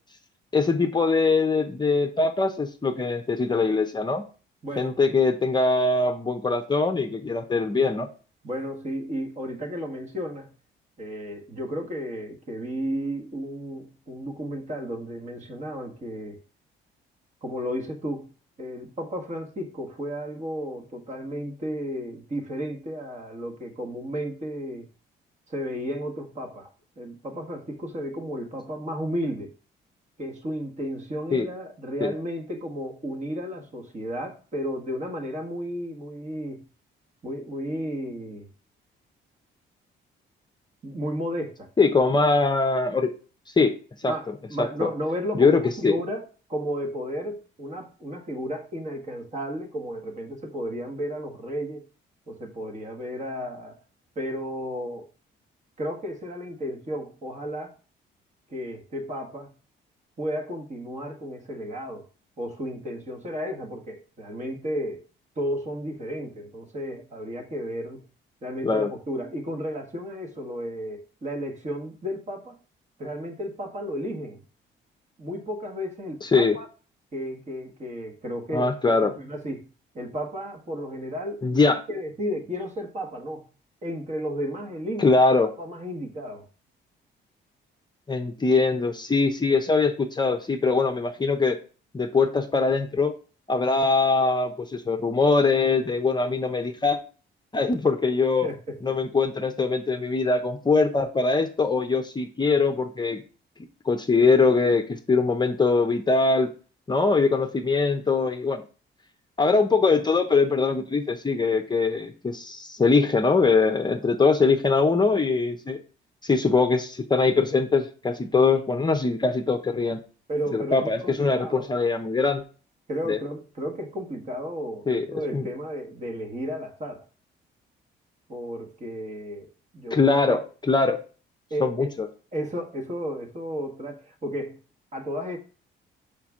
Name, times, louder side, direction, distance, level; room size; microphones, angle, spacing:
voice 1, 0.5-4.2 4.8-8.1 31.3-31.5 32.0-32.1 41.8-43.1 43.6-43.7 44.0-44.1 44.6-44.9 45.3-46.0 68.6-68.9 76.2-76.6 78.5-79.1 81.4-81.8 85.0-85.5 88.1-91.6 91.9-93.1 93.5-97.0 97.5-98.5 98.8-103.2 103.8-106.5 106.9-108.6 109.4-115.8 116.2-120.0 120.5-122.4 123.1-123.2 124.9-125.1 125.3-125.5 129.9-131.0 131.6-131.9, left 4 dB, 20° left, 0.7 m, -22 dB
voice 2, 4.6-4.9 8.4-10.5 11.0-16.4 17.4-18.3 18.6-24.9 25.5-26.7 27.0-29.6 30.2-36.6 37.2-38.5 40.8-41.7 44.0-51.8 52.3-53.8 54.1-55.1 55.8-57.7 58.5-59.5 60.2-62.1 62.4-65.0 65.3-68.1 68.4-72.6 73.0-74.4 75.2-76.7 77.1-79.7 79.9-83.5 83.8-85.2 85.6-86.4 98.4-99.0 120.3-121.7 122.9-127.0 128.3-130.4 131.5-131.9 132.3-134.6 134.9-135.4, equal, 35° right, 1.6 m, -33 dB
5.8 x 5.1 x 3.6 m
cardioid pair, 90°, 20 cm